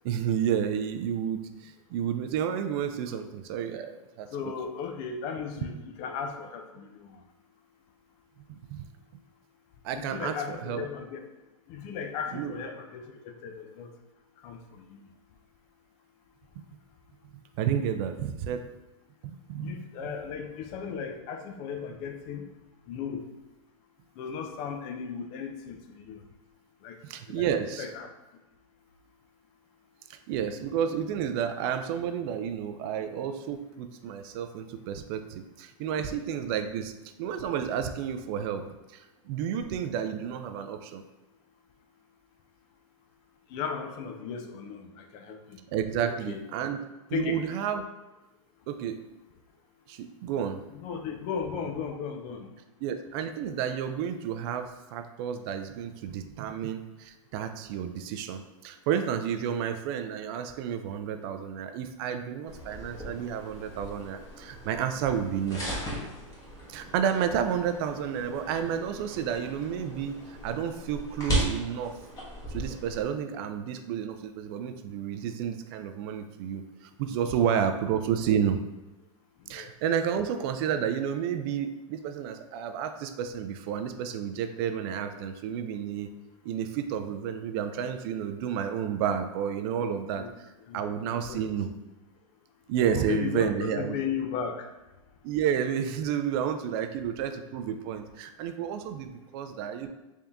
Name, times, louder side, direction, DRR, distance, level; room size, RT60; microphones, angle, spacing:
voice 1, 0.0-4.5 8.5-8.9 9.8-10.9 12.3-12.5 16.6-16.7 17.6-18.7 19.2-20.1 27.0-27.9 30.1-36.9 37.2-38.6 38.9-41.0 45.7-46.8 47.1-47.8 48.7-49.0 49.9-50.6 52.8-65.6 66.7-72.0 72.5-78.6 79.5-86.1 86.4-90.5 90.7-91.7 92.7-94.0 95.2-99.9, right 8 dB, 45° right, 8 dB, 0.4 m, -31 dB
voice 2, 4.3-5.7 6.0-7.2 9.9-11.2 11.7-13.9 14.4-15.1 19.6-22.5 22.9-23.3 24.2-26.2 26.8-27.0 27.3-27.5 27.8-28.1 43.5-45.6 46.1-46.4 47.1-47.4 50.7-52.5 79.5-79.7 90.2-90.3 90.7-90.8 91.1-91.5 92.9-94.7, left 6 dB, 45° left, 4 dB, 0.6 m, -35 dB
sound 1, 62.5-73.0, equal, 20° left, 1.1 m, -37 dB
3.5 x 2.7 x 3.5 m, 1.1 s
hypercardioid pair, 125°, 17 cm